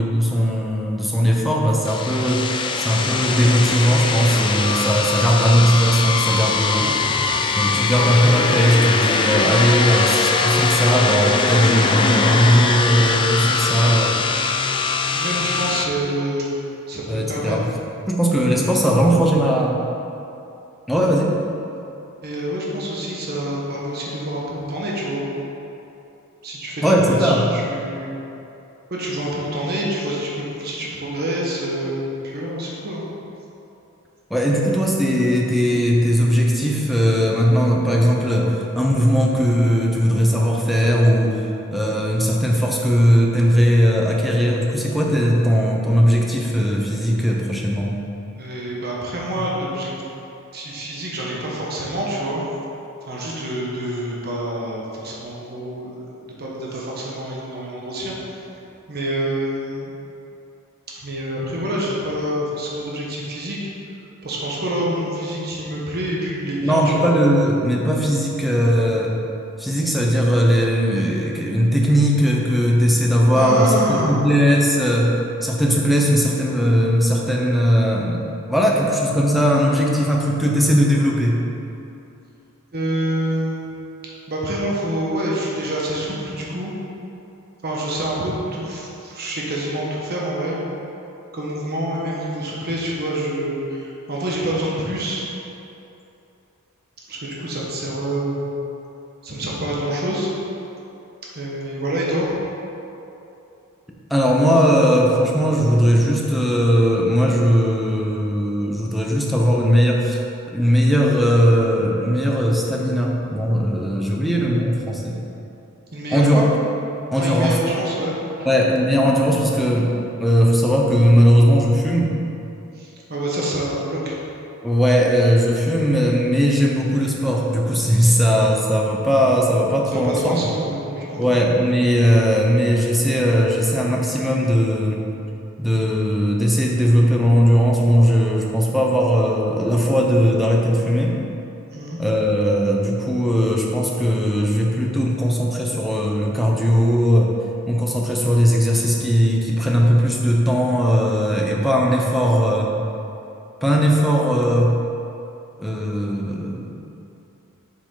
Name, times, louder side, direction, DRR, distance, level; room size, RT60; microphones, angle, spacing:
voice 1, 0.0-2.5 2.8-6.9 7.6-14.1 17.1-17.6 18.1-19.8 20.9-21.3 26.8-27.5 34.3-41.4 41.7-47.9 66.6-69.1 69.6-81.4 104.1-110.2 110.5-115.2 116.1-116.5 117.1-117.5 118.5-122.1 124.6-130.4 131.2-135.0 135.6-141.1 142.0-147.3 147.7-152.7 153.6-154.8 155.6-156.8, equal, ahead, -3 dB, 0.8 m, -18 dB
sound 1, 1.8-15.9, left 4 dB, 20° left, 0.3 m, -21 dB
voice 2, 6.8-7.4 14.6-14.7 15.1-16.5 16.9-17.6 22.2-25.2 26.4-28.1 28.9-33.1 48.4-49.9 50.5-52.4 53.1-58.1 58.9-59.9 60.9-63.7 64.2-67.1 73.3-74.2 82.7-83.6 84.3-86.7 87.6-90.6 91.3-95.2 97.1-98.4 99.2-100.3 101.3-102.3 115.9-116.5 117.2-118.5 122.7-124.2 129.9-131.5 141.7-142.0, right 1 dB, 45° right, -4 dB, 1.3 m, -26 dB
7.2 x 6.8 x 3.9 m, 2.8 s
head